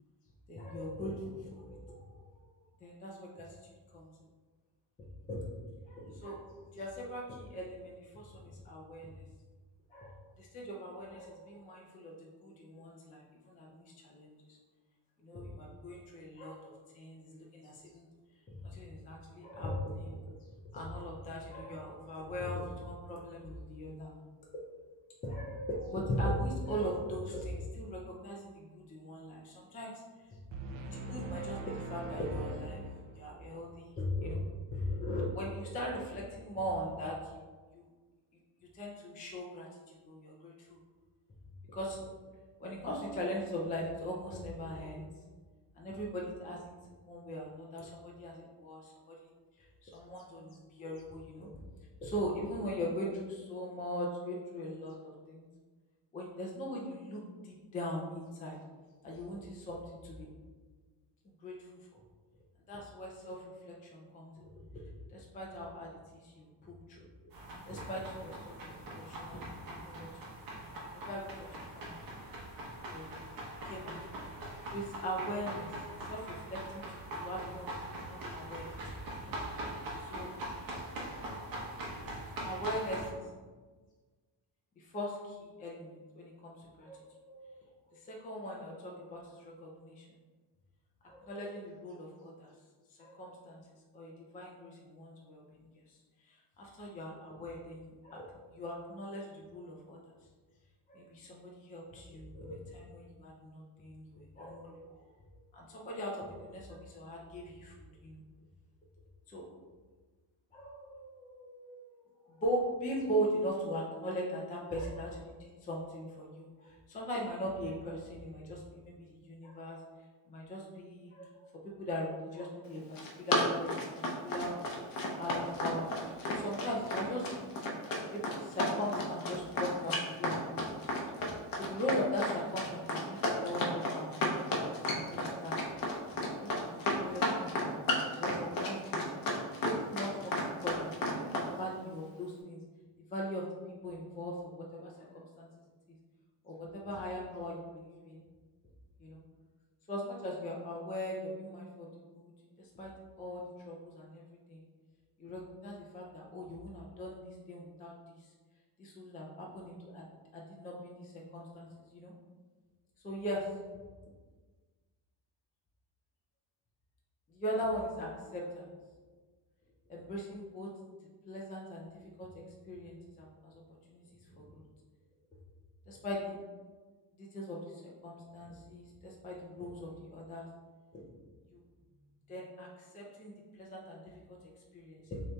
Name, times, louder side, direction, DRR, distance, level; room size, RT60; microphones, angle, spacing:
voice 1, 0.5-2.3 2.8-3.6 3.9-4.1 5.3-5.4 5.9-9.2 9.9-14.6 15.2-18.1 18.5-20.3 20.7-24.1 25.2-30.0 30.9-34.4 34.7-37.4 37.7-37.9 38.7-39.7 40.0-40.8 41.7-42.0 42.6-45.1 45.7-49.3 49.6-51.5 52.0-55.0 55.3-55.5 56.1-58.6 59.0-60.3 61.2-62.0 62.7-67.1 67.7-70.1 70.8-71.5 71.7-72.0 72.9-73.1 73.6-74.0 74.7-75.7 76.0-77.7 77.9-78.8 79.2-79.4 79.9-80.3 82.4-83.3 84.8-87.6 87.9-90.1 91.0-92.5 92.9-93.6 93.9-96.0 96.2-100.0 100.9-105.1 105.5-108.2 109.3-109.4 110.5-119.8 120.3-121.5 121.8-124.6 125.2-127.5 128.1-131.3 131.6-134.2 134.9-135.6 136.1-137.8 138.1-139.2 139.6-142.6 143.1-143.4 143.8-145.5 146.4-148.2 149.0-149.2 149.9-151.9 152.1-152.3 152.6-152.9 153.2-154.2 154.5-154.6 155.2-158.3 158.8-160.0 160.3-162.1 163.0-163.5 167.3-168.7 169.9-170.7 171.3-171.9 172.2-172.3 172.6-173.5 173.9-174.0 174.3-174.6 175.9-176.4 177.2-180.5 180.9-181.1 181.5-184.2 184.7-185.2, equal, 20° left, -2 dB, 0.3 m, -40 dB
sound 1, 30.5-33.5, right 3 dB, 65° right, 0.5 m, -42 dB
sound 2, 67.3-83.1, right 1 dB, 50° right, 0.9 m, -42 dB
Run, 122.7-141.5, left 1 dB, 50° left, 0.7 m, -33 dB
6.3 x 2.8 x 2.2 m, 1.4 s
cardioid pair, 165°, 45 cm